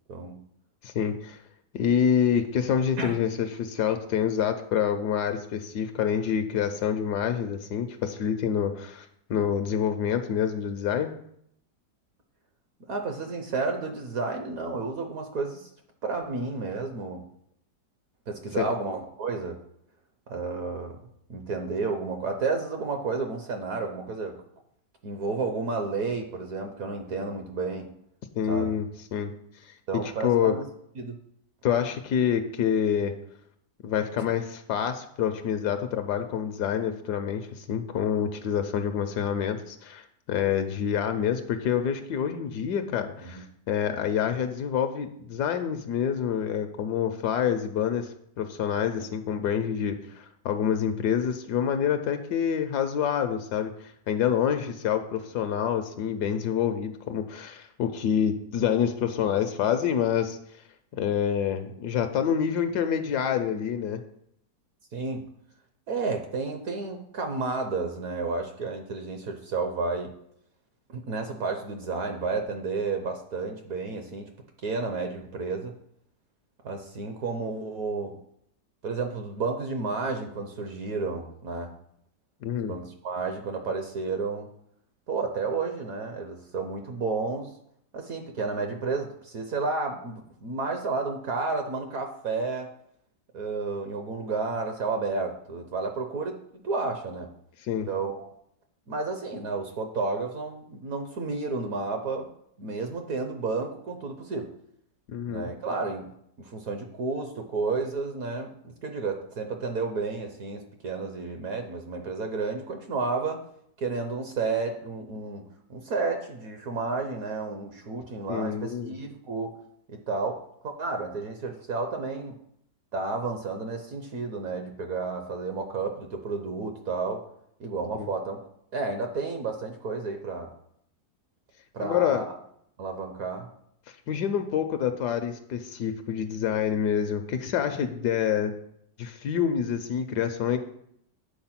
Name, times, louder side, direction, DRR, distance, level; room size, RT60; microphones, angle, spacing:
voice 1, 0.1-0.4 3.0-3.1 12.9-15.7 16.0-17.2 18.3-19.6 20.3-21.0 21.3-24.4 25.0-27.9 28.5-28.7 29.9-30.6 31.0-31.2 34.2-34.3 43.3-43.4 49.0-49.1 64.9-65.2 65.9-70.1 70.9-74.3 74.6-75.7 76.6-78.2 78.8-81.7 82.6-84.5 85.1-87.5 87.9-92.7 93.3-96.4 96.6-97.3 97.9-98.3 98.9-102.3 102.6-104.5 105.3-106.1 106.4-113.4 113.8-115.4 115.7-119.6 119.9-122.4 122.9-127.2 127.6-128.4 128.7-130.5 131.7-132.3 132.8-133.5, right 4 dB, 65° right, 5 dB, 1.1 m, -31 dB
voice 2, 0.8-1.4 1.7-11.1 18.6-18.7 28.3-28.9 29.1-29.3 29.6-29.7 30.2-30.5 31.6-33.1 33.8-60.4 60.9-64.0 82.4-82.7 97.6-97.9 105.1-105.5 118.3-118.9 128.0-128.1 131.8-132.2 134.1-138.5 139.0-140.6, left 8 dB, 75° left, 8 dB, 1.2 m, -27 dB
8.6 x 4.2 x 5.8 m, 0.72 s
omnidirectional pair, 1.8 m